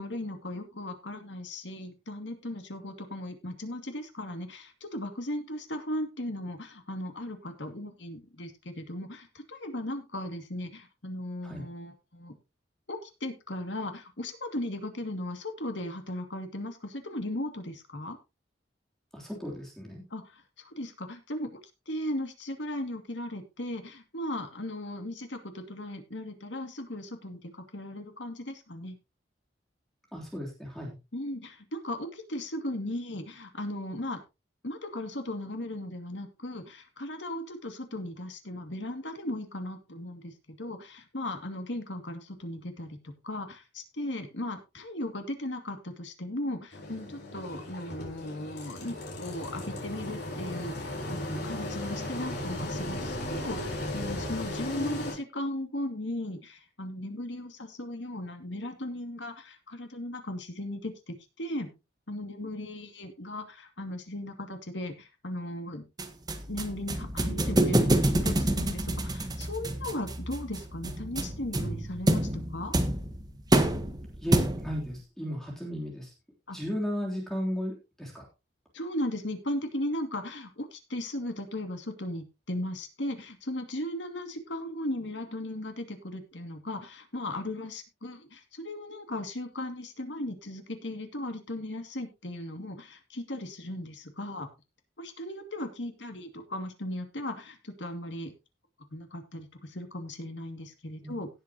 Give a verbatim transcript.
悪いのかよくわからないし、インターネットの情報とかもいまちまちですからね、ちょっと漠然とした不安っていうのも、あの、ある方多いんですけれども、例えばなんかですね、あはい。の、起きてからお仕事に出かけるのは外で働かれてますか？それともリモートですか？あ、外ですね。あ、そうですか。じゃ、もう起きて、あの、しちじぐらいに起きられて、まあ、あの、身支度と捉えられたら、すぐ外に出かけられる感じですかね？あ、そうですね、はい。うん、なんか起きてすぐに、あの、まあ、窓から外を眺めるのではなく、体をちょっと外に出して、まあ、ベランダでもいいかなって思うんですけど、まあ、あの、玄関から外に出たりとかして、まあ、太陽が出てなかったとしても、うん、ちょっと、あの、日光を浴びてみるっていう、あの、感じにしてなんとか過ごすと、ええ、そのじゅうななじかんごに、あの、眠りを誘うようなメラトニンが体の中に自然にできてきて、あの、眠りが、あの、自然な形で、あの、眠りには入ってくれるようになったりするんですが、そういうのはどうですかね？試してみたりされましたか？いえ、ないです。今初耳です。あ、じゅうななじかんごですか？そうなんですね。一般的になんか起きてすぐ例えば外に出まして、そのじゅうななじかんごにメラトニンが出てくるっていうのが、まあ、あるらしく、それをなんか習慣にして毎日続けていると割と寝やすいっていうのも聞いたりするんですが、まあ、人によっては聞いたりとか、まあ、人によってはちょっとあんまりなかったりとかするかもしれないんですけれど、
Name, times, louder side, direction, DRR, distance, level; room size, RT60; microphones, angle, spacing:
voice 1, 0.0-12.3 12.9-18.2 20.1-20.2 20.6-21.5 21.9-29.0 31.1-34.2 34.6-61.7 62.1-65.8 66.5-72.7 76.5-76.6 78.7-94.5 95.0-98.3 98.9-101.3, left 1 dB, 75° left, 6 dB, 2.4 m, -37 dB
voice 2, 19.1-20.0 30.1-30.9 74.2-76.1 76.5-78.2 101.0-101.1, equal, ahead, -2 dB, 3.3 m, -35 dB
Engine, 46.7-55.2, left 1 dB, 60° left, 4.3 m, -36 dB
sound 1, 66.0-74.9, right 1 dB, 20° right, 1.3 m, -28 dB
17.5 x 7.7 x 2.9 m, 0.27 s
head